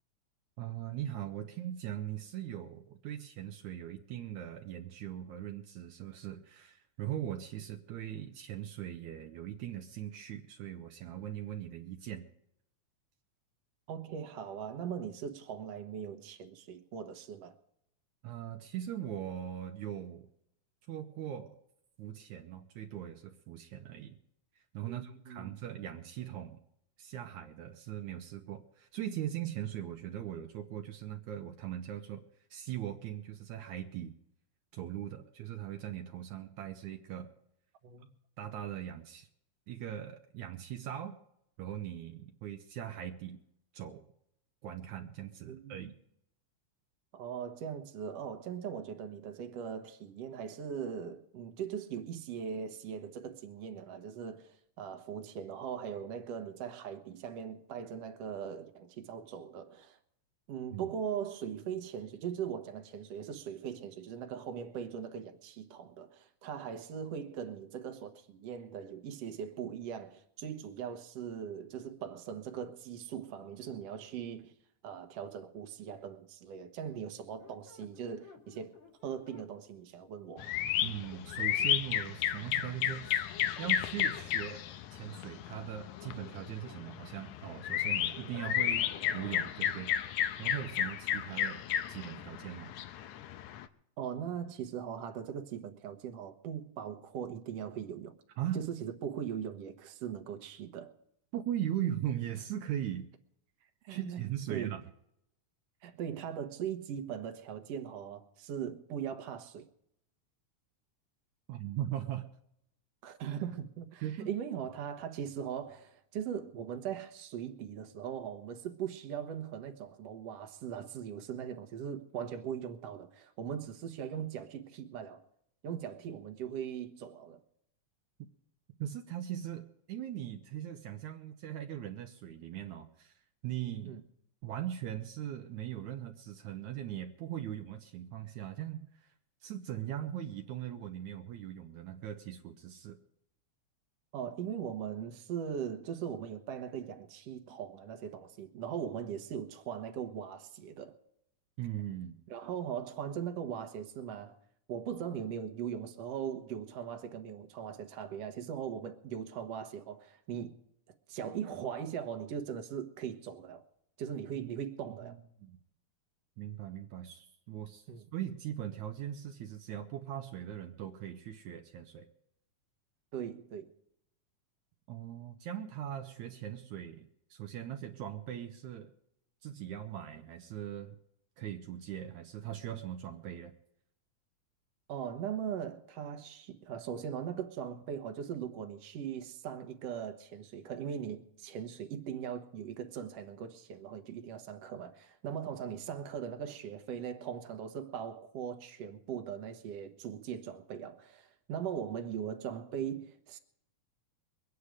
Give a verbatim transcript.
啊，你好，我听讲你是有对潜水有一定的研究和认知，是不是？然后我其实对潜水也有一定的兴趣，所以我想要问一问你的意见。OK，好啊。那么你是从来没有潜水过的是吗？啊，其实我有做过浮潜哦，最多也是浮潜而已。然后那种扛嗯，着氧气筒下海的是没有试过。最接近潜水，我觉得我有做过，就是那个我他们叫做 sea walking，就是在海底走路的，就是他会在你头上戴着一个大大的氧气一个氧气罩，然后你会下海底走观看这样子而已。哦，这样子哦，这样这样，我觉得你的这个体验还是，嗯，就就是有一些些的这个经验的啦，就是啊、浮潜，然后还有那个你在海底下面带着那个氧气罩走的，嗯，不嗯。过水肺潜水，就是我讲的潜水，也是水肺潜水，就是那个后面背着那个氧气筒的，它还是会跟你这个所体验的有一些些不一样。最主要是就是本身这个技术方面，就是你要去呃调整呼吸啊等等之类的。这样你有什么东西，就是一些特定的东西，你想要问我？嗯，首先我想要知道就是要去学潜水，它的基本条件是什么？好像哦，首先你一定要会游泳，对不对？然后还有什么其他的基本条件吗？哦，那其实哦，它的这个基本条件哦，不包括一定要会游泳，就啊，是其实不会游泳也是能够去的。不会游泳也是可以去潜水对，了。对，它的最基本的条件哦，是不要怕水。哦，因为哦，它它其实哦，就是我们在水底的时候哦，我们是不需要任何那种什么蛙式啊、自由式那些东西，是完全不会用到的。我们只是需要用脚去踢罢了，用脚踢我们就会走了的。可是它其实，因为你其实想象现在一个人在水里面哦，你嗯。完全是没有任何支撑，而且你也不会游泳的情况下，这样是怎样会移动呢？如果你没有会游泳的那个基础知识。哦，因为我们是，就是我们有带那个氧气筒啊那些东西，然后我们也是有穿那个蛙鞋的，嗯，然后哦穿着那个蛙鞋是吗？我不知道你有没有游泳的时候有穿蛙鞋跟没有穿蛙鞋的差别啊？其实哦，我们有穿蛙鞋哦，你脚一滑一下哦，你就真的是可以走的了，就是你会你会动的了。明白明白。我嗯。所以基本条件是，其实只要不怕水的人都可以去学潜水。对对。哦，这样他学潜水，首先那些装备是自己要买，还是可以租借，还是他需要什么装备呢？哦，那么它需呃，首先哦，那个装备哦，就是如果你去上一个潜水课，因为你潜水一定要有一个证才能够去潜，然后你就一定要上课嘛。那么通常你上课的那个学费呢，通常都是包括全部的那些租借装备啊。那么我们有的装备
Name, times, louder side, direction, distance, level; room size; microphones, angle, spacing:
voice 1, 0.6-12.3 18.2-20.3 20.9-21.6 22.0-24.2 24.6-26.6 27.0-32.3 32.5-34.1 34.7-37.3 38.4-39.3 39.7-41.2 41.6-43.4 43.7-44.0 44.6-45.9 60.7-61.0 80.8-83.2 83.6-84.6 84.9-90.0 90.4-92.7 98.4-98.6 101.3-103.1 103.9-104.8 111.5-112.3 114.0-114.3 128.8-133.1 133.4-134.0 134.4-139.1 139.4-143.0 151.6-152.2 164.4-164.6 165.0-165.6 166.4-172.1 174.9-178.9 179.4-181.0 181.4-183.5, right 11 dB, 75° right, 2.2 m, -40 dB
voice 2, 13.9-17.6 24.9-25.5 37.8-38.1 45.5-45.9 47.1-60.0 60.5-74.5 74.8-78.8 79.0-80.5 94.0-98.2 98.5-100.9 103.8-104.8 105.8-109.7 113.0-125.2 125.6-127.4 133.8-134.0 144.1-151.0 152.3-154.4 154.7-160.5 161.1-163.6 164.0-165.2 167.9-168.0 173.1-173.7 184.9-203.4, right 8 dB, 60° right, 2.0 m, -40 dB
sound 1, 77.4-79.5 80.8-81.9 83.0-84.3 85.7-86.8 87.3-89.1, left 5 dB, 60° left, 3.5 m, -53 dB
sound 2, 80.4-93.7, left 10 dB, 75° left, 2.0 m, -33 dB
23.0 x 9.4 x 5.0 m
omnidirectional pair, 3.6 m